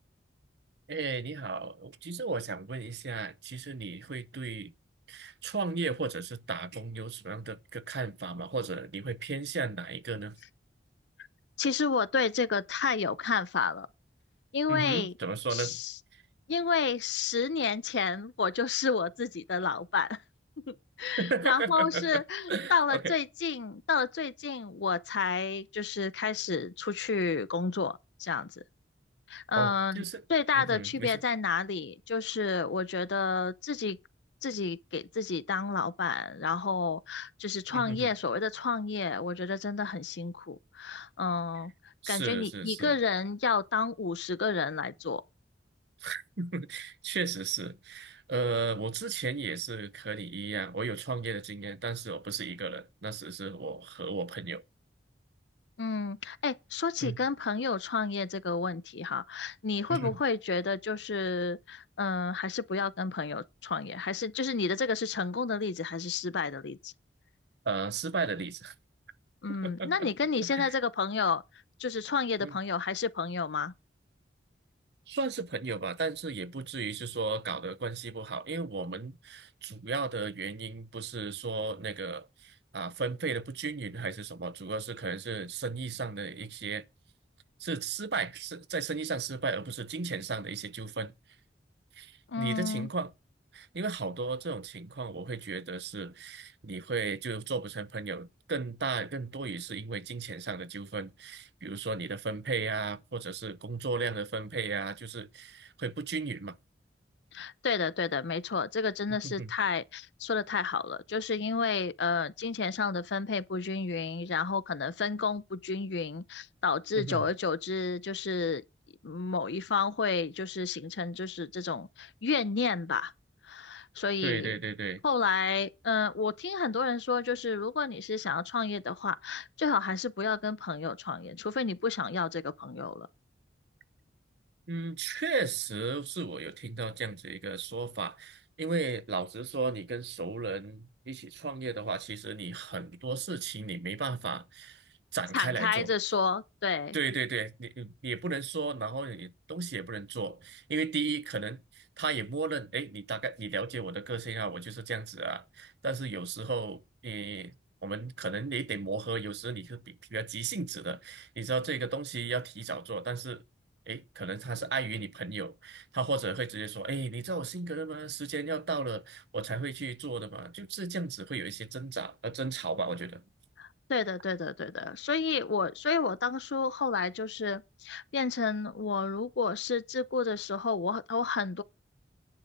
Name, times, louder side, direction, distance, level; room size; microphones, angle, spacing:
voice 1, 0.9-4.7 5.1-10.4 14.7-15.8 21.2-22.2 22.5-23.1 29.6-30.2 30.5-31.2 37.7-38.1 42.0-43.0 46.0-54.6 57.0-57.2 59.9-60.2 67.6-68.7 69.6-70.1 70.4-70.7 72.4-72.6 75.1-86.8 87.6-91.1 91.9-93.1 93.5-106.6 109.2-109.5 116.9-117.3 124.2-125.0 134.7-144.8 145.1-145.9 146.9-157.5 157.8-163.4 163.9-173.2, right 4 dB, 65° right, 0.8 m, -35 dB
voice 2, 11.6-13.9 14.5-15.1 15.5-15.9 16.5-20.2 20.7-28.5 29.3-30.0 30.3-34.0 34.4-41.7 42.1-45.2 55.8-66.9 69.4-71.4 71.8-73.7 92.3-92.9 107.3-118.6 119.0-123.1 123.5-124.5 125.0-133.1 145.3-147.0 173.6-181.6, left 5 dB, 75° left, 0.6 m, -30 dB
10.5 x 6.4 x 5.3 m
head